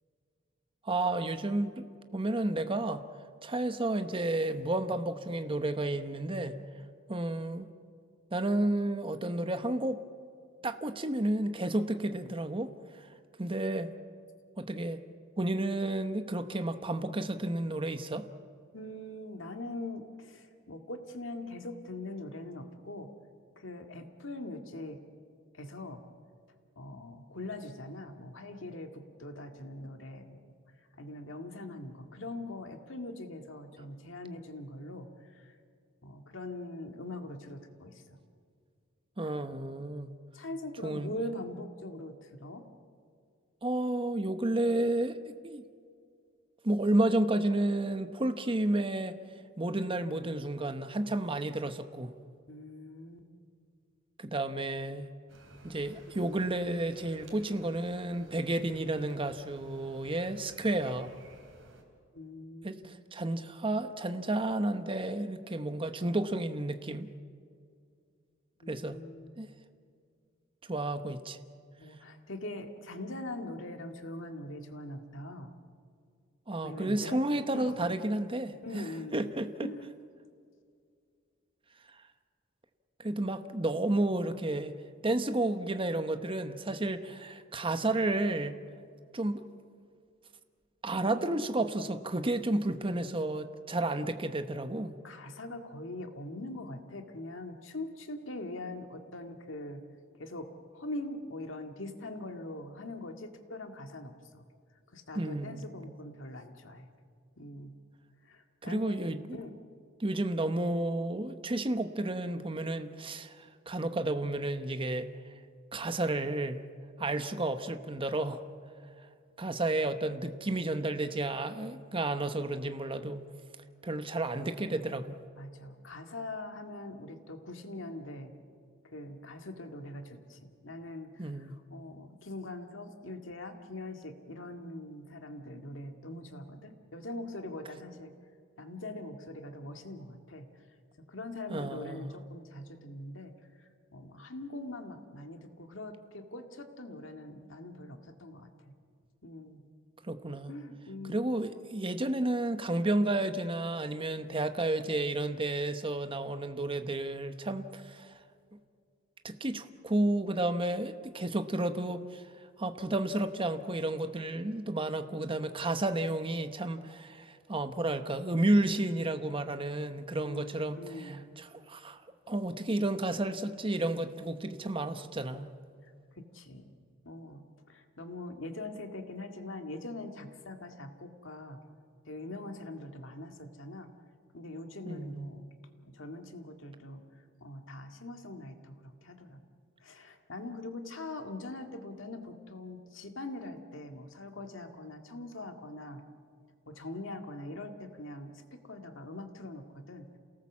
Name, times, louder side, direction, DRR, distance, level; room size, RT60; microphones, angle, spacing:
voice 1, 0.8-3.0 3.4-6.5 7.1-7.7 8.3-10.0 10.6-13.1 13.4-13.9 14.6-15.0 15.4-18.3 39.2-40.1 40.8-41.2 43.6-45.6 46.6-49.2 49.6-52.1 54.2-55.1 55.6-61.1 62.6-67.1 68.7-69.0 69.4-69.5 70.7-71.4 76.5-78.8 79.1-79.7 83.0-84.7 85.0-88.6 89.1-89.4 90.8-94.9 105.1-105.6 108.6-109.4 110.0-115.1 115.7-116.6 117.0-118.4 119.4-123.3 123.8-125.2 131.2-131.6 141.5-142.1 150.1-150.5 151.1-158.2 159.2-172.0 172.3-175.5 184.8-185.3, right 1 dB, 25° right, 9 dB, 1.0 m, -31 dB
voice 2, 18.7-23.1 23.6-25.0 25.5-26.0 26.8-35.6 36.0-38.2 40.3-42.6 52.5-53.3 62.1-62.8 68.6-69.3 71.8-75.5 76.6-77.2 77.5-77.9 78.6-79.3 79.6-79.9 95.0-99.9 100.2-104.5 104.9-106.9 107.4-107.8 108.2-109.5 125.4-128.3 128.8-138.1 138.6-148.7 149.2-149.7 150.5-151.3 170.2-171.2 176.1-176.8 177.0-181.6 182.1-183.9 184.3-185.5 185.9-187.0 187.4-189.4 189.8-196.0 196.7-200.1, left 2 dB, 70° left, 5 dB, 2.0 m, -42 dB
sound 1, 55.3-61.8, right 2 dB, 80° right, 4.0 m, -56 dB
28.0 x 18.0 x 7.4 m, 2.2 s
head